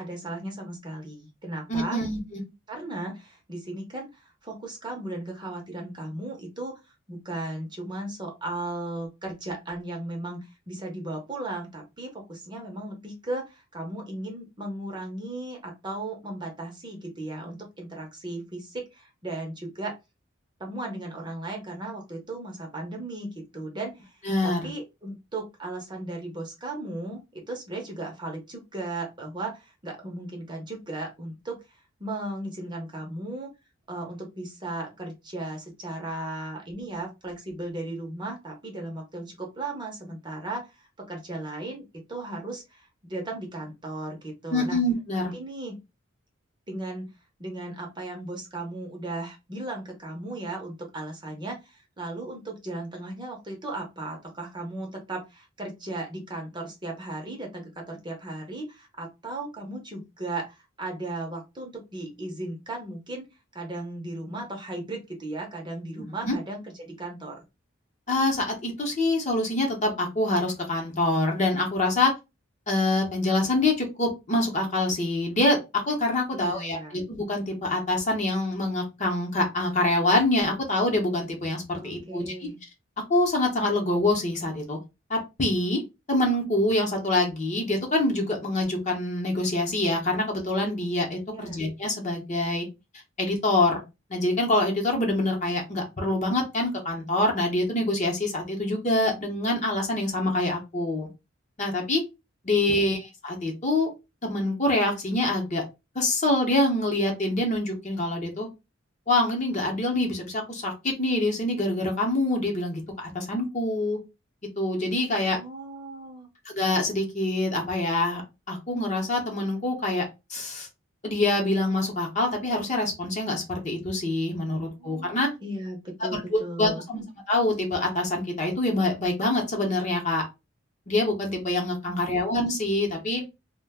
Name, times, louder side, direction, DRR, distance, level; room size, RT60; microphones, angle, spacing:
voice 1, 0.0-2.0 2.7-6.8 7.1-20.0 20.6-31.6 32.0-33.5 33.9-41.8 42.1-44.8 45.1-45.8 46.7-47.1 47.4-63.3 63.5-67.4 76.3-77.0 81.8-82.6 91.3-91.7 102.7-103.0 115.3-116.3 124.7-126.9 131.8-132.2, right 2 dB, 20° right, 1 dB, 0.7 m, -36 dB
voice 2, 1.7-2.4 24.2-24.7 44.5-45.3 66.2-66.4 68.1-72.1 72.7-75.6 75.9-82.5 83.1-84.8 85.1-85.8 86.1-92.7 93.2-93.8 94.1-101.1 101.6-102.0 102.4-103.9 104.2-105.6 105.9-108.5 109.1-114.0 114.6-115.4 116.4-118.2 118.5-120.7 121.0-125.3 126.0-130.2 130.9-133.2, left 2 dB, 35° left, 2 dB, 0.8 m, -25 dB
2.4 x 2.1 x 3.4 m, 0.24 s
head